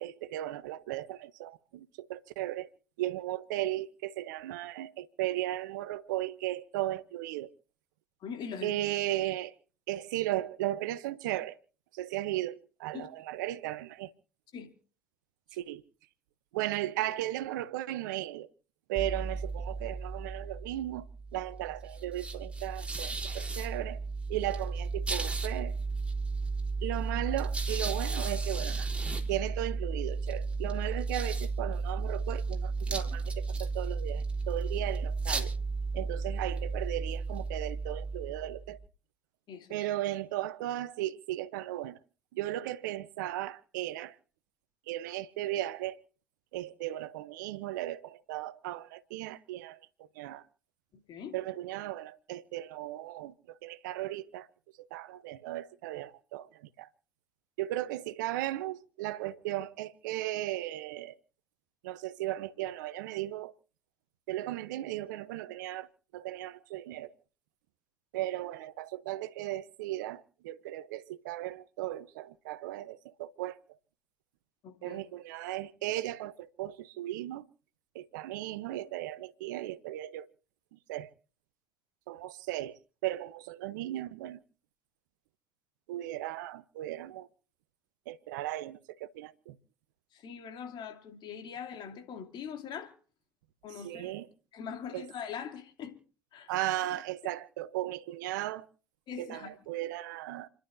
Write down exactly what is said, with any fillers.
este, que bueno, que las playas también son súper chéveres, y es un hotel que se llama Esperia Morrocoy, que es todo incluido. ¿Y los eh, eh, sí, los, los Experias son chéveres, no sé si has ido a los de Margarita, me imagino. Sí. Sí. Bueno, el, aquí el de Morrocoy no he ido, pero me supongo que es más o menos lo mismo. Las instalaciones de Viewpoint son súper chéveres y la comida es tipo buffet. Lo malo y lo bueno es que, bueno, no, tiene todo incluido, chévere. Lo malo es que a veces cuando uno va a Morrocoy, uno normalmente pasa todos los días, todo el día en los hostales. Entonces ahí te perderías como que del todo incluido del hotel. Eso. Pero en todas, todas sí, sigue estando bueno. Yo lo que pensaba era irme en este viaje, este, bueno, con mi hijo, le había comentado a una tía y a mi cuñada. Okay. Pero mi cuñada, bueno, este, no, no tiene carro ahorita, entonces estábamos viendo a ver si cabíamos todos en mi casa. Yo creo que sí cabemos, la cuestión es que no sé si va mi tía o no. Ella me dijo, yo le comenté y me dijo que no, pues no tenía, no tenía mucho dinero. Pero bueno, en caso tal de que decida, yo creo que sí cabemos todos. O sea, mi carro es de cinco puestos. Entonces mi cuñada es ella con su esposo y su hijo, está mi hijo y estaría mi tía y estaría yo. O sea, somos seis, pero como son dos niños, bueno, pudiera, pudiéramos entrar ahí, no sé qué opinas tú. Sí, ¿verdad? O sea, tu tía iría adelante contigo, ¿será? ¿O no? Sí. Sé? El más gordito adelante. Ah, exacto. O mi cuñado, que exacto. También pudiera,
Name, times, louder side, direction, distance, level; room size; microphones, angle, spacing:
voice 1, 0.0-2.7 3.0-7.5 8.6-9.5 9.9-11.5 11.9-14.1 15.5-15.8 16.5-18.5 18.9-21.1 21.3-24.0 24.3-25.8 26.8-28.9 29.3-35.5 35.9-38.8 39.7-42.0 42.3-44.2 44.9-46.0 46.5-49.8 50.1-50.4 51.3-53.3 53.6-54.5 54.9-56.9 57.6-61.1 61.8-63.5 64.3-65.9 66.1-67.1 68.1-73.6 74.8-77.4 77.9-80.3 80.7-81.1 82.1-82.8 83.0-84.4 85.9-87.3 88.1-89.6 93.8-94.3 94.9-95.1 96.5-98.7 99.2-100.5, right 15 dB, 70° right, 0.8 m, -36 dB
voice 2, 8.2-8.7 12.9-13.1 14.5-14.7 39.5-39.8 50.9-51.4 74.6-75.0 90.1-92.9 93.6-94.1 94.5-96.0 96.3-96.5 99.1-99.6, left 7 dB, 50° left, 2.7 m, -42 dB
sound 1, 19.0-38.9, right 4 dB, 10° right, 3.6 m, -34 dB
29.5 x 11.5 x 2.6 m
hypercardioid pair, 65°, 10 cm